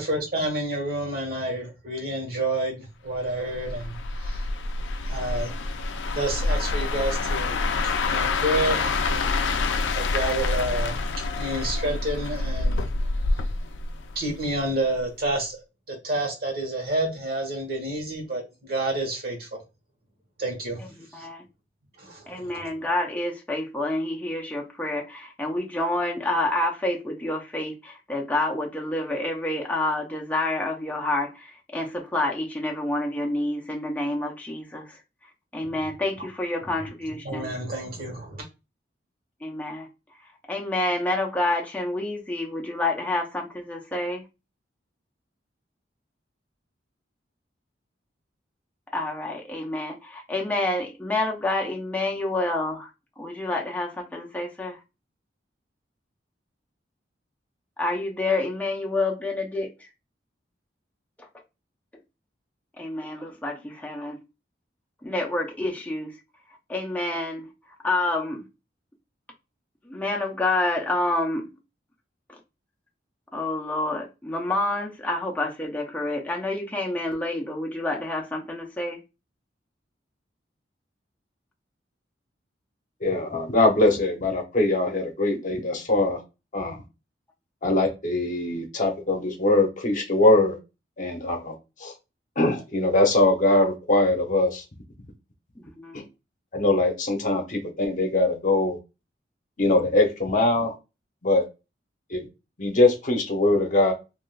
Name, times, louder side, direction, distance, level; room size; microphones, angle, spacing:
voice 1, 0.0-4.5 5.0-5.5 6.1-7.5 7.8-9.3 9.9-12.9 14.1-15.6 15.9-19.6 20.4-20.8 21.1-21.3 22.0-22.5 35.6-35.7 37.2-38.5, right 1 dB, 55° right, 1.2 m, -29 dB
sound 1, 3.5-14.6 14.9-15.2, left 3 dB, 90° left, 0.4 m, -27 dB
voice 2, 21.0-21.4 22.3-35.0 35.5-37.5 39.4-39.9 40.5-44.2 48.9-52.9 53.2-54.8 57.8-59.7 61.2-61.3 62.8-64.2 65.0-66.1 66.7-67.5 67.8-68.4 69.8-71.5 73.3-79.0 95.6-96.0, left 2 dB, 10° left, 0.7 m, -28 dB
voice 3, 83.0-86.2 86.5-86.8 87.6-90.6 91.0-91.5 91.8-91.9 92.4-94.6 95.9-96.0 96.5-98.8 99.6-100.7 101.2-101.4 102.1-102.2 102.6-103.9, left 2 dB, 45° left, 0.8 m, -22 dB
3.5 x 2.6 x 2.4 m
head